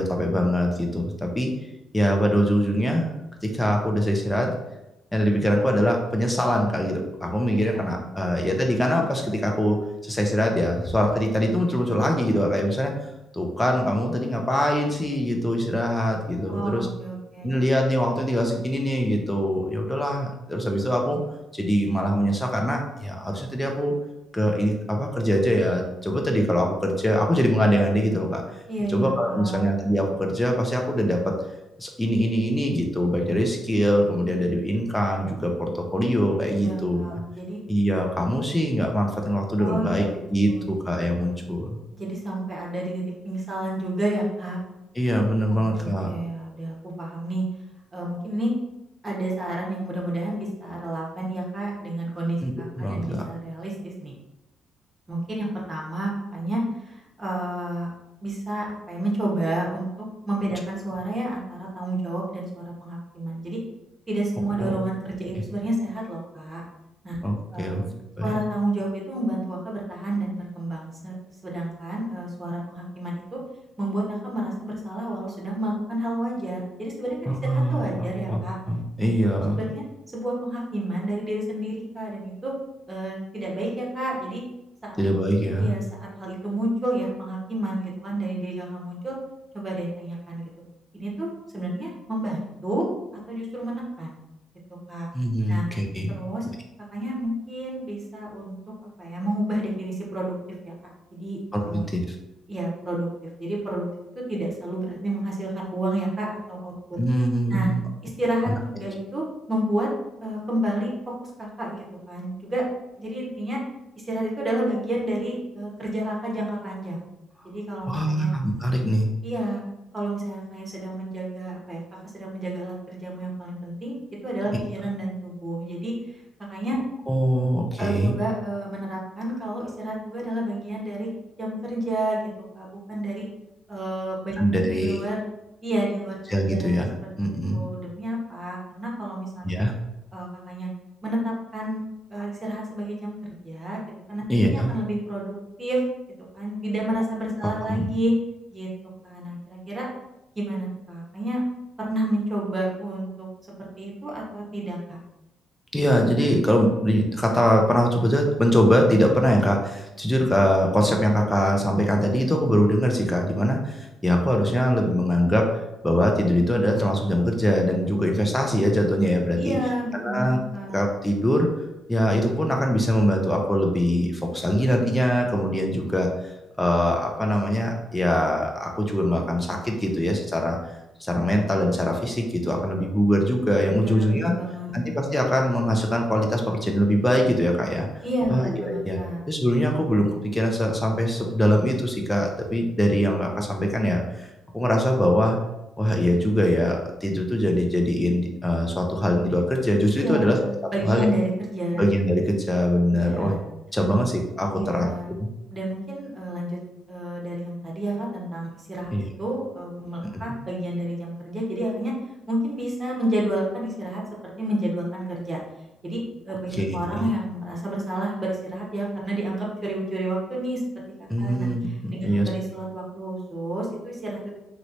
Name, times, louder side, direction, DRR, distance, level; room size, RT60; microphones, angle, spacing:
voice 1, 0.0-1.5 1.9-4.5 5.1-12.9 13.3-16.9 17.4-21.2 21.5-23.9 24.3-28.4 28.9-31.3 31.8-37.0 37.7-40.0 40.3-41.8 45.0-46.1 52.4-52.5 52.8-53.2 64.6-64.7 65.3-65.4 67.2-67.8 68.2-68.3 77.4-78.4 78.7-79.6 85.0-85.7 95.1-96.2 101.5-102.0 107.0-107.8 108.5-108.6 117.9-119.1 127.1-128.1 134.4-135.1 136.3-136.9 137.2-137.6 139.4-139.7 144.3-144.7 147.7-147.8 155.7-165.5 165.8-169.6 169.9-170.4 170.7-171.5 171.9-176.3 176.6-180.6 181.0-184.3 184.7-188.0 188.3-189.0 189.3-194.3 194.5-195.4 195.8-200.4 200.8-201.1 201.8-203.3 203.7-204.9 205.2-205.3 208.9-209.0 210.1-210.4 216.6-217.0 221.1-222.3, equal, 10° left, 1 dB, 0.6 m, -23 dB
voice 2, 7.7-8.5 16.5-17.6 28.7-29.6 36.6-37.6 39.6-40.2 40.5-40.8 41.9-44.6 45.5-47.5 47.9-48.5 49.0-54.1 55.1-57.9 58.2-63.6 64.1-66.6 67.0-67.2 67.5-67.8 68.2-71.1 71.4-73.4 73.8-78.6 79.0-79.1 79.6-79.8 80.1-82.5 82.9-84.4 84.8-85.0 85.6-89.2 89.5-90.4 90.9-92.9 93.3-94.2 94.9-95.1 95.5-95.6 96.1-96.5 96.9-98.6 99.0-100.3 100.6-100.7 101.1-101.9 102.5-103.1 103.4-107.0 107.5-107.7 108.2-109.9 110.2-110.9 111.2-112.6 113.0-113.6 114.0-117.0 117.4-118.3 119.2-119.6 119.9-125.9 126.4-126.8 127.8-133.3 133.7-135.2 135.6-136.2 136.5-139.6 140.1-140.7 141.0-141.8 142.1-143.8 144.1-145.8 146.3-148.1 148.5-148.7 149.0-149.9 150.4-151.4 151.8-153.3 153.6-155.0 169.4-170.8 183.8-184.8 188.0-189.2 200.0-201.8 202.9-203.4 203.8-204.0 204.5-205.1 205.5-206.6 206.9-208.9 209.2-211.9 212.3-215.4 215.8-220.6 221.0-224.3, right 1 dB, 25° right, -3 dB, 1.0 m, -30 dB
3.1 x 2.9 x 2.6 m, 0.93 s
cardioid pair, 90°, 0 cm